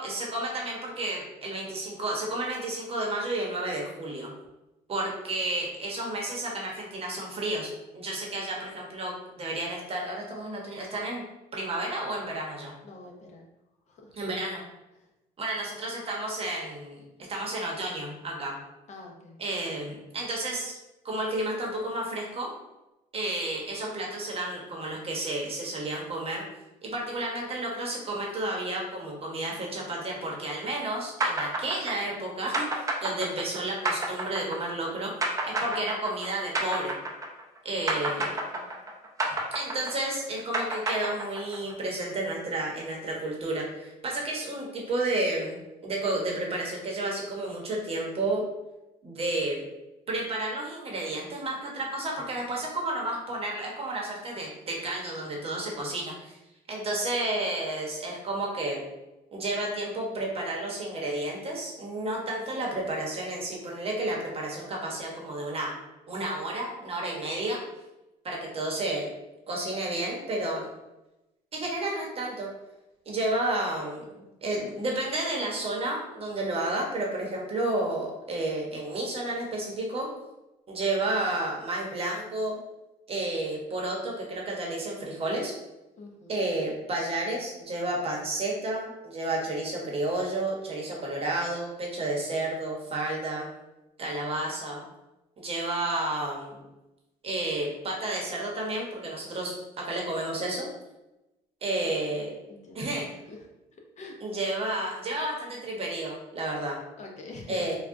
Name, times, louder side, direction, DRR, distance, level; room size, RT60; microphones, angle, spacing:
voice 1, 0.0-4.3 4.9-11.2 11.5-12.7 14.2-14.6 15.4-17.0 17.3-18.5 19.4-20.7 21.0-22.5 23.1-26.4 26.8-32.7 33.0-35.1 35.4-36.9 37.6-38.3 39.2-48.4 49.0-49.6 50.1-56.4 56.7-58.8 59.3-65.7 66.1-67.6 68.2-69.1 69.5-70.7 71.5-72.5 73.1-80.1 80.7-82.6 83.1-85.5 86.3-93.5 94.0-94.8 95.4-96.6 97.2-100.7 101.6-102.3 102.7-103.1 104.2-106.8 107.5-107.8, right 2 dB, 35° right, -2 dB, 0.9 m, -31 dB
voice 2, 12.8-13.6 13.9-14.2 15.0-15.1 18.9-19.4 37.9-38.7 86.0-86.4 101.8-101.9 102.5-102.8 103.3-104.2 107.0-107.7, left 2 dB, 45° left, 1 dB, 0.5 m, -46 dB
sound 1, 31.2-37.6 37.9-41.7, right 2 dB, 20° right, 0.5 m, -30 dB
3.5 x 2.3 x 2.5 m, 0.97 s
cardioid pair, 110°, 17 cm